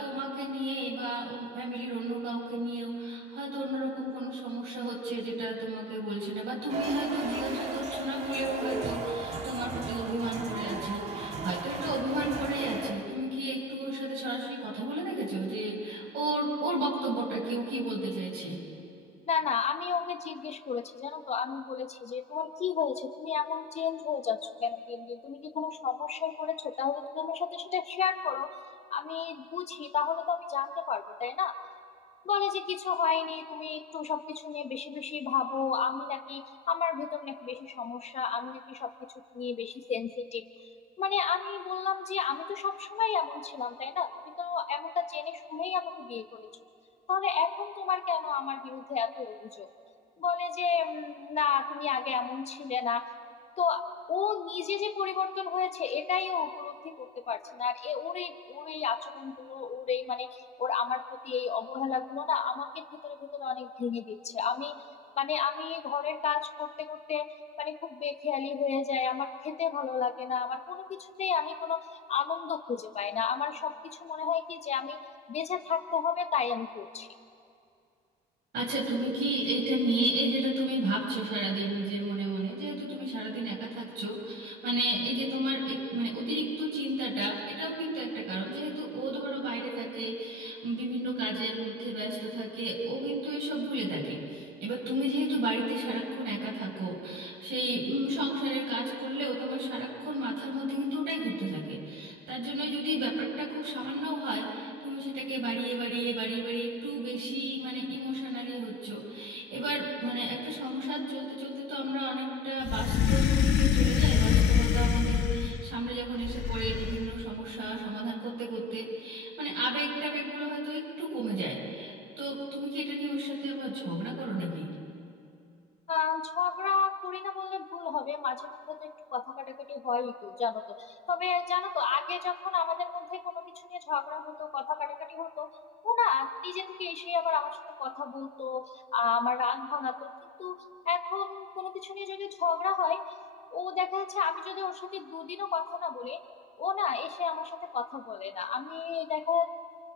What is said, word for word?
তোমাকে নিয়ে বা ফ্যামিলির অন্য কাউকে নিয়েও হয়তো অন্যরকম কোনো সমস্যা হচ্ছে যেটা তোমাকে বলছে না, বা তুমি হয়তো জিজ্ঞাসা করছো না বলেও হয়তো তোমার প্রতি অভিমান করে আছে, হয়তো একটা অভিমান করেই আছে। তুমি কি একটু ওর সাথে সরাসরি কথা বলে দেখেছো যে ওর ওর বক্তব্যটা কেউ কি বলতে চাইছে? না না, আমি ওকে জিজ্ঞেস করেছি, জানো তো, আমি বলেছি যে তোমার কি হয়েছে, তুমি এমন চেঞ্জ হয়ে যাচ্ছ কেন দিন দিন, তুমি কি কোনো সমস্যায় পড়েছো? তাহলে তুমি আমার সাথে সেটা শেয়ার করো, আমি বুঝি, তাহলে তো আমি জানতে পারবো, তাই না? বলে যে কিছু হয়নি, তুমি একটু সবকিছু নিয়ে বেশি বেশি ভাবো, আমি নাকি, আমার ভেতর নাকি বেশি সমস্যা, আমি নাকি সবকিছু নিয়ে বেশি সেনসিটিভ। মানে আমি বললাম যে আমি তো সবসময় এমন ছিলাম, তাই না? তুমি তো এমনটা জেনে শুনেই আমাকে বিয়ে করেছো, তাহলে এখন তোমার কেন আমার বিরুদ্ধে এত অভিযোগ? বলে যে উম, না তুমি আগে এমন ছিলে না। তো ও নিজে যে পরিবর্তন হয়েছে এটাই ও উপলব্ধি করতে পারছে না, আর এ ওর এই ওর এই আচরণগুলো, ওর এই মানে ওর আমার প্রতি এই অবহেলাগুলো না আমাকে ভিতরে ভিতরে অনেক ভেঙে দিচ্ছে। আমি মানে আমি ঘরের কাজ করতে করতে মানে খুব বেখেয়ালি হয়ে যায়, আমার খেতে ভালো লাগে না, আমার কোনো কিছুতেই আমি কোনো আনন্দ খুঁজে পাই না, আমার সবকিছু মনে হয় কি যে আমি বেঁচে থাকতে হবে তাই আমি করছি। আচ্ছা, তুমি কি এটা নিয়ে এই যেটা তুমি ভাবছো সারাদিন নিজের মনে মনে, যেহেতু তুমি সারাদিন একা থাকছো, মানে এই যে তোমার এক- মানে অতিরিক্ত চিন্তাটা, এটাও কিন্তু একটা কারণ। যেহেতু ও ধরো বাইরে থাকে, উম, বিভিন্ন কাজের মধ্যে ব্যস্ত থাকে, ও কিন্তু এসব ভুলে থাকে। এবার তুমি যেহেতু বাড়িতে সারাক্ষণ একা থাকো, সেই উম, সংসারের কাজ করলেও তোমার সারাক্ষণ মাথার মধ্যে কিন্তু ওটাই ঘুরতে থাকে। তার জন্য যদি ব্যাপারটা খুব সামান্য হয়, তুমি সেটাকে বাড়িয়ে বাড়িয়ে বাড়িয়ে বাড়িয়ে একটু বেশি মানে ইমোশনালি হচ্ছ। এবার মানে একটা সংসার চলতে চলতে তো আমরা অনেকটা বাস্তব দিকে চলে যাই, বাস্তবতা আমাদের সামনে যখন এসে পড়ে বিভিন্ন সমস্যা সমাধান করতে করতে মানে আবেগ টাবেগগুলো হয়তো একটু কমে যায়। তো তুমি কি এটা নিয়ে ওর সাথে আবার ঝগড়া করো নাকি? আহ ঝগড়া করি না বললে ভুল হবে, মাঝে মধ্যে তো একটু কথা কাটাকাটি হয়ই তো, জানো তো। তবে জানো তো, আগে যখন আমাদের মধ্যে কোনো কিছু নিয়ে ঝগড়া হতো, কথা কাটাকাটি হতো, ও না নিজে থেকে এসে আবার আমার সাথে কথা বলতো, আহ, আমার রাগ ভাঙাতো। কিন্তু এখন কোনো কিছু নিয়ে যদি ঝগড়া হয়, ও দেখা যাচ্ছে আমি যদি ওর সাথে দুদিনও কথা না বলি, ও না এসে আমার সাথে কথা বলে না। আমি দেখা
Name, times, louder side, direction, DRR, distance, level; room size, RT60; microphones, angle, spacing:
voice 1, 0.0-18.6 78.5-124.7, right 1 dB, 75° right, -3 dB, 6.8 m, -33 dB
sound 1, 6.7-13.1, right 3 dB, 40° right, 2.0 m, -36 dB
voice 2, 19.3-28.5 28.9-31.6 32.2-38.9 39.3-40.4 41.0-46.5 47.1-49.7 50.2-53.1 53.6-53.8 54.1-60.3 60.6-64.7 65.2-67.3 67.6-71.8 72.1-75.0 75.3-77.1 125.9-133.4 133.7-135.5 135.8-140.1 140.4-140.6 140.9-143.0 143.5-146.2 146.6-149.5, left 7 dB, 40° left, 9 dB, 0.9 m, -32 dB
sound 2, 112.6-115.7 116.2-117.1, left 8 dB, 80° left, 1.4 m, -25 dB
27.5 x 24.0 x 4.0 m, 2.5 s
cardioid pair, 110°, 17 cm